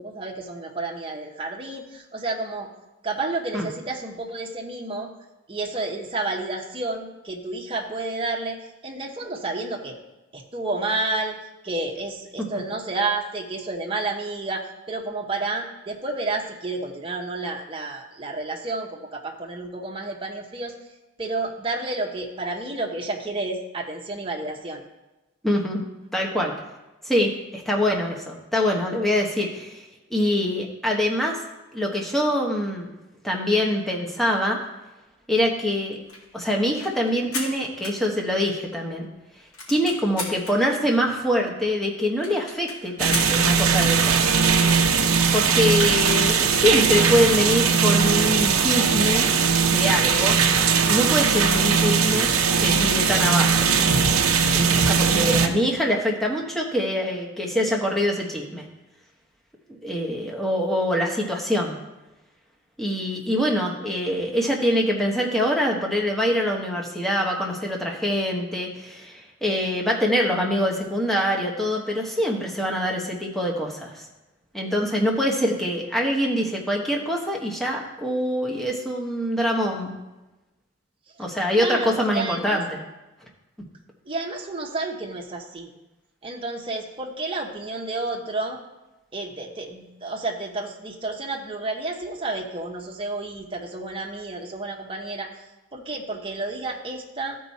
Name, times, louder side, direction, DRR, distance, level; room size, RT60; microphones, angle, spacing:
voice 1, 0.0-2.7 3.0-5.1 5.5-8.6 8.8-10.0 10.3-11.4 11.6-20.7 21.2-24.8 81.6-82.6 84.0-85.7 86.2-88.6 89.1-95.3 95.7-97.4, right 2 dB, 25° right, -1 dB, 1.0 m, -30 dB
voice 2, 25.4-25.8 26.1-26.5 27.0-29.8 30.1-31.4 31.7-32.9 33.2-34.6 35.3-36.0 36.3-39.1 39.7-44.2 45.3-49.3 49.7-50.4 50.9-53.7 54.5-58.6 59.8-61.8 62.8-74.0 74.5-79.9 81.2-82.8, equal, ahead, -1 dB, 1.1 m, -24 dB
sound 1, 35.9-38.6 39.0-39.1 39.3-40.5 41.1-41.2 41.4-41.5 41.8-41.9 42.2-43.9, left 3 dB, 85° left, 2.5 m, -35 dB
sound 2, 43.0-55.5, right 5 dB, 85° right, 0.7 m, -20 dB
13.5 x 4.7 x 4.2 m, 1.0 s
head